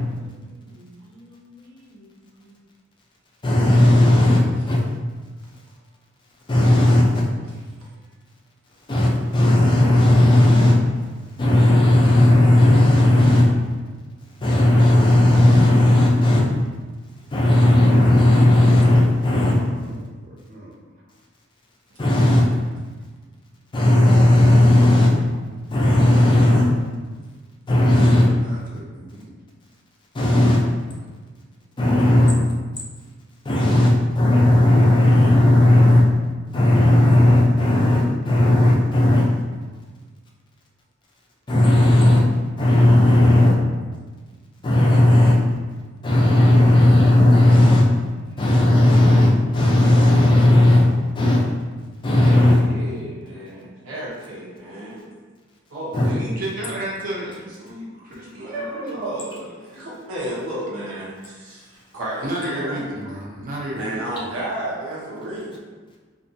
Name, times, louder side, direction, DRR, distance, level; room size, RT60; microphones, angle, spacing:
voice 1, 0.2-2.6 19.5-19.6 21.9-22.0 52.2-55.2 55.7-56.2 58.3-62.9 63.7-65.5, right 1 dB, 85° right, -5 dB, 0.8 m, -33 dB
voice 2, 3.4-4.8 6.5-7.3 8.9-10.8 11.4-13.5 14.4-16.5 17.3-19.6 22.0-22.5 23.7-25.1 25.7-26.7 27.7-28.3 30.1-30.6 31.8-32.3 33.4-36.0 36.5-39.3 41.5-42.2 42.6-43.5 44.6-45.4 46.0-47.9 48.4-50.8 51.2-51.4 52.0-52.6 55.9-56.1, left 1 dB, 25° left, -3 dB, 0.4 m, -15 dB
voice 3, 19.6-20.7 28.0-28.1 28.4-29.3 56.0-59.0 62.2-64.2, right 1 dB, 45° right, -3 dB, 0.5 m, -33 dB
2.4 x 2.3 x 2.5 m, 1.4 s
head